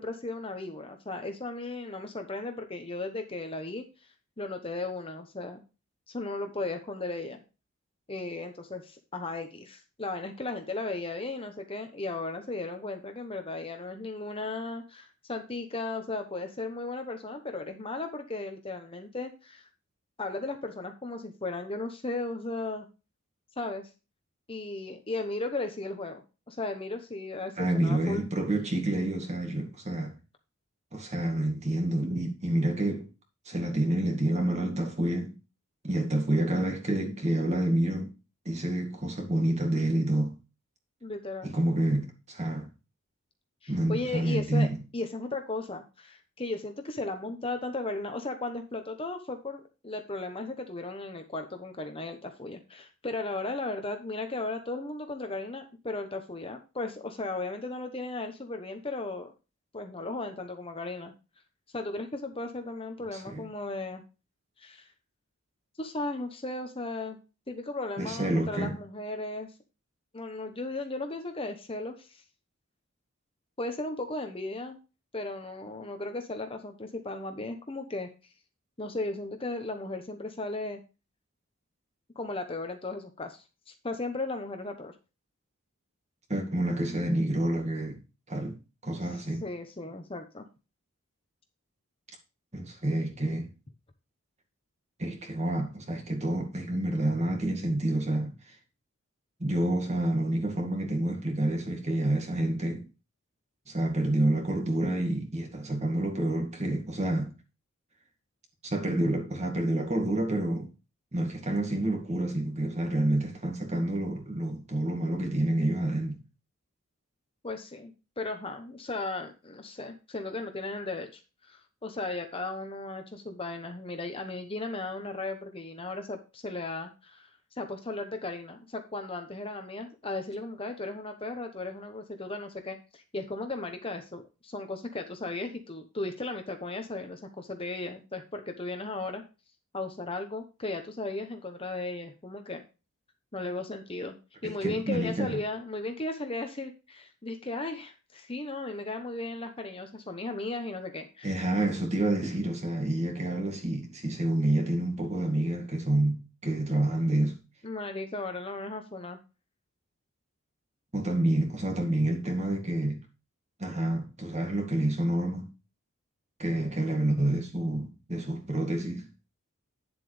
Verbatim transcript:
ha sido una víbora. O sea, eso a mí no me sorprende porque yo desde que la vi lo noté de una. O sea, eso no lo podía esconder ella. Eh, entonces, ajá, X. La vaina es que la gente la veía bien y no sé qué, y ahora se dieron cuenta que en verdad ella no es ninguna santica, o sea, puede ser muy buena persona, pero eres mala porque literalmente hablas de las personas como si fueran, yo no sé, o sea, ¿sabes? Y, y Emiro que le sigue el juego. O sea, Emiro sí ha Ah, miro decepcionado full. el propio chicle ahí, o sea, yo, o sea, o sea, no entiendo. Y, y mira que se la tiene, le tiene la mano al Altafulla. Y Altafulla cada vez que, que habla de Miro, dice cosas bonitas de él y todo. Y Literal. como que, o sea, no, o Oye, sea, no y ese, entiendo. y esa es otra cosa, que yo siento que se la ha montado tanto a Karina. O sea, cuando explotó todo fue por el problema ese que tuvieron en el cuarto con Karina y Altafulla. Pero a la hora de la verdad, mira que ahora todo el mundo contra Karina, pero Altafulla, pues, o sea, obviamente no lo tienen a él súper bien, pero pues no lo joden tanto como a Karina. O sea, ¿tú crees que eso puede ser también un No problema sé, como de, tú sabes, no sé, o sea, típico de problema celos entre las que, mujeres? No, no, yo, yo, yo no pienso que de celos. Puede ser un poco de envidia, pero no, no creo que sea la razón principal. Más bien es como que, no sé, yo siento que la mujer siempre sale como la peor en todos esos casos. O sea, siempre la mujer es la peor. o sea, como la que se denigró, la que tal, cosas así. Sí, sí, exacto. No sé, es que, es que, joda, o sea, es que todo, es que en verdad nada tiene sentido, o sea, yo, o sea, la única forma que tengo de explicar eso es que ya esa gente, o sea, perdió la cordura y, y está sacando lo peor que, o sea, o sea, perdió la, o sea, perdió la cordura, pero no es que están haciendo locura, sino que, o sea, realmente están sacando lo, lo- todo lo malo que tienen ellos adentro. Pues sí, pero ajá, o sea, no sé, siento que no tienen el derecho. O sea, ya cada uno ha hecho sus vainas. Mira, a mí Gina me ha dado una rabia porque Gina ahora se, se le ha, se ha puesto a hablar de Karina. O sea, cuando antes eran amigas, a decirle como que "Ay, tú eres una perra, tú eres una prostituta, no sé qué". Y es como que, marica, eso son cosas que ya tú sabías y tú tuviste la amistad con ella sabiendo esas cosas de ella. Entonces, ¿por qué tú vienes ahora a usar algo que ya tú sabías en contra de ella? Es como que no le veo sentido. Y Es muy que, bien que ella marica, salía, muy bien que ella salía a decir, que ay, sí, no, a mí me caen muy bien las cariñosas, son mis amigas y no sé qué. ajá, eso te iba a decir, o sea, ella que habla, si, si según ella tiene un poco de amigas que son, que trabajan de eso. Marica, ahora la van a funar. O también, o sea, también el tema de que, ajá, tú sabes lo que le hizo Norma, que, que le habló de su, de sus prótesis.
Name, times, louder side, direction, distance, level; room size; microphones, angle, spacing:
voice 1, 0.0-3.8 4.4-5.6 6.1-7.4 8.1-19.7 20.2-22.9 23.6-23.9 24.5-26.2 26.5-27.5 27.8-28.2 41.0-41.5 43.6-44.7 44.9-59.3 59.7-61.1 61.7-64.0 64.6-64.9 65.8-67.2 67.5-69.5 70.1-72.2 73.6-74.8 75.1-78.1 78.8-80.8 82.1-84.9 89.4-90.4 117.4-121.2 121.5-127.3 127.6-139.2 139.7-142.6 143.3-144.2 144.4-151.4 157.6-159.2, left 2 dB, 25° left, 1.0 m, -36 dB
voice 2, 27.6-30.1 30.9-33.1 33.5-35.3 35.8-38.1 38.5-40.3 41.4-42.7 43.7-44.8 63.1-63.5 68.0-68.7 86.3-88.0 88.3-88.6 88.8-89.4 92.5-93.5 95.0-98.3 99.4-102.8 103.7-107.3 108.6-110.7 111.1-116.2 144.4-145.4 151.2-157.3 160.9-163.0 163.6-165.5 166.4-169.0, right 1 dB, 30° right, 2.1 m, -28 dB
10.0 x 7.5 x 3.3 m
head